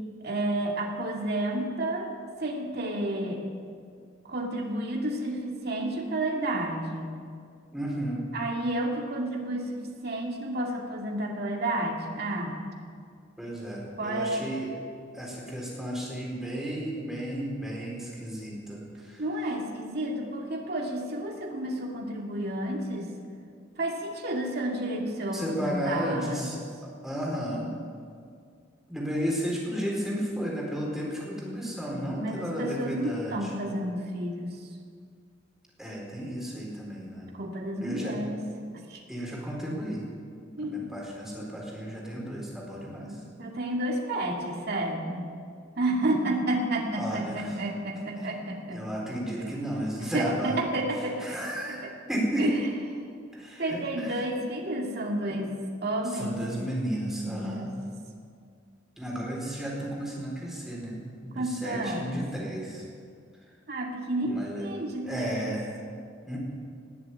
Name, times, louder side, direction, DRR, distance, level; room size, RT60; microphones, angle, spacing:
voice 1, 0.2-2.1 2.4-3.4 4.2-7.1 8.3-12.6 14.0-14.5 19.2-23.1 23.8-26.5 31.9-34.5 37.3-38.4 38.9-39.0 40.6-40.9 43.0-45.2 45.8-48.8 50.1-51.9 52.4-52.7 53.6-55.5 55.8-56.4 57.3-57.7 61.3-62.2 63.7-65.5, right 1 dB, 55° right, 0 dB, 2.3 m, -31 dB
voice 2, 7.7-8.2 13.4-14.8 15.1-19.2 25.3-27.7 28.9-33.4 35.8-37.3 37.8-38.1 39.1-40.1 40.6-43.2 47.0-47.4 48.7-50.6 51.2-52.5 53.3-54.2 55.3-55.4 56.1-57.7 59.0-62.8 64.2-64.7 65.1-65.7 66.3-66.4, equal, ahead, -3 dB, 4.1 m, -33 dB
19.0 x 8.0 x 8.7 m, 2.2 s
head